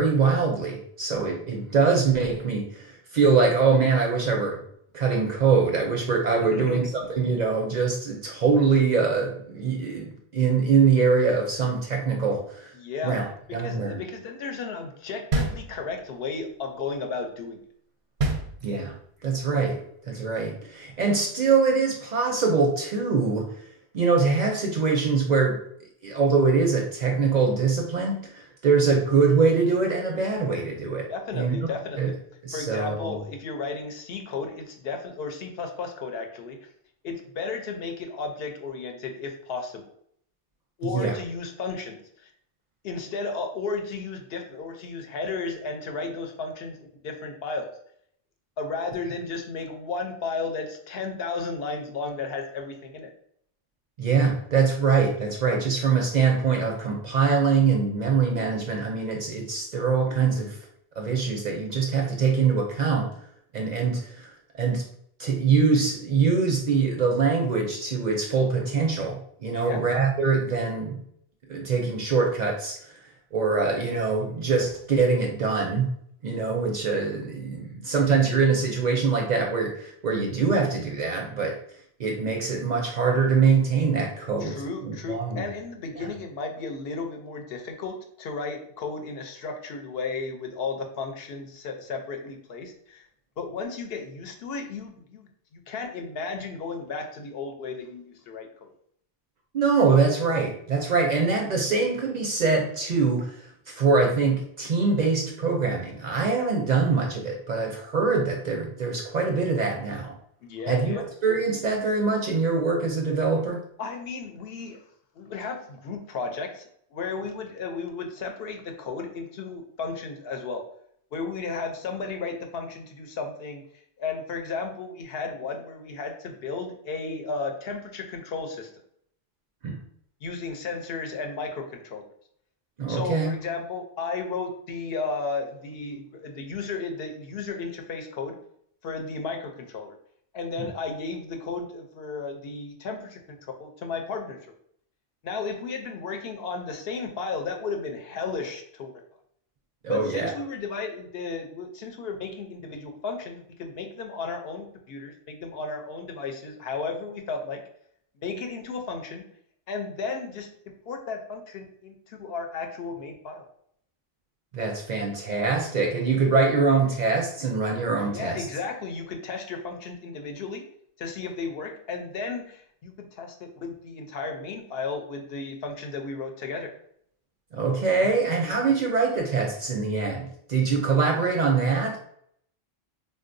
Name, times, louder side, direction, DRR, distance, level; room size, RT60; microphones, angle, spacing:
voice 1, 0.0-4.6 4.9-12.7 13.0-13.3 13.5-14.0 18.6-18.9 19.2-19.8 20.1-23.5 23.9-25.6 26.0-31.7 32.0-32.1 32.4-33.2 40.9-41.2 54.0-60.6 61.0-63.1 63.5-64.3 64.6-64.8 65.2-71.0 71.5-72.9 73.3-75.9 76.2-81.6 82.0-85.4 86.0-86.1 99.5-103.3 103.7-110.1 110.7-113.6 129.6-129.8 132.8-133.3 149.8-150.3 164.5-168.4 177.5-182.0, right 5 dB, 55° right, 1 dB, 0.5 m, -23 dB
voice 2, 6.5-6.9 12.7-17.6 31.1-32.1 32.5-36.6 37.0-39.8 40.8-42.3 42.8-47.7 48.6-53.1 69.5-69.9 84.4-93.1 93.4-98.7 110.4-111.0 113.8-114.8 115.2-120.7 121.1-123.6 124.0-128.7 130.2-132.0 132.9-138.4 138.8-140.0 140.3-144.4 145.2-148.9 149.9-157.6 158.2-159.2 159.7-160.5 160.9-163.4 168.0-170.7 171.0-176.7, left 4 dB, 75° left, 4 dB, 0.8 m, -34 dB
sound 1, 15.3-16.2 18.2-19.1, right 2 dB, 85° right, 0.9 m, -28 dB
3.7 x 2.2 x 2.5 m, 0.66 s
omnidirectional pair, 1.0 m